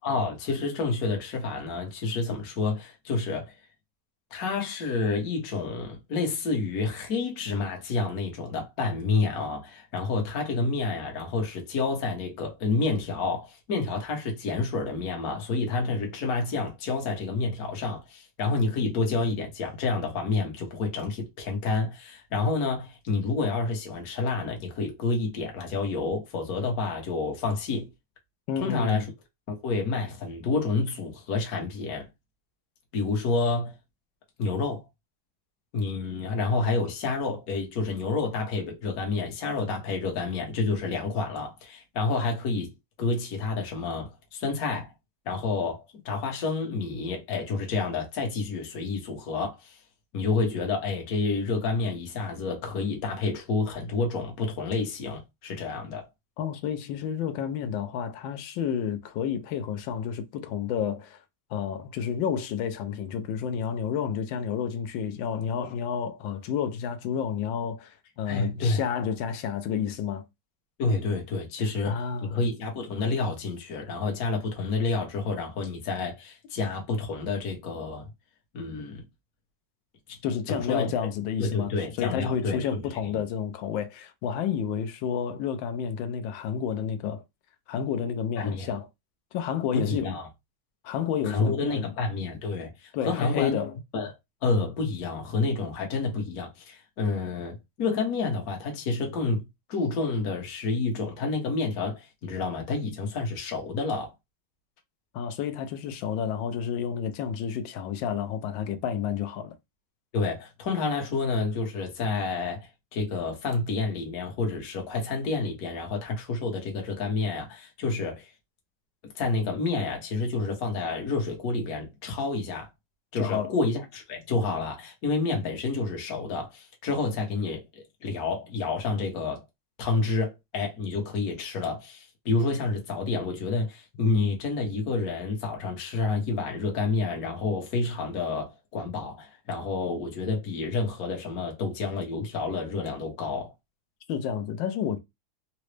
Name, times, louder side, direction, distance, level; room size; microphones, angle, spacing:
voice 1, 0.0-3.5 4.3-27.9 28.6-29.0 29.5-32.1 32.9-33.8 34.4-34.8 35.7-42.7 43.0-44.9 45.3-49.8 50.1-56.1 68.3-68.8 70.8-78.1 78.5-79.0 80.5-80.9 81.4-82.6 83.0-83.2 88.4-88.7 89.7-90.3 91.2-93.6 93.9-94.1 94.4-99.4 99.7-104.1 110.1-118.3 119.1-122.7 123.1-127.6 128.0-129.4 129.8-143.5, left 3 dB, 55° left, 1.1 m, -29 dB
voice 2, 28.5-29.1 56.4-61.2 61.5-70.2 71.9-72.4 80.2-81.7 82.0-87.2 87.7-88.9 89.3-90.2 90.8-91.9 92.9-93.7 105.1-109.5 123.2-123.5 144.1-145.0, left 8 dB, 75° left, 1.2 m, -30 dB
3.9 x 2.0 x 3.1 m
omnidirectional pair, 2.3 m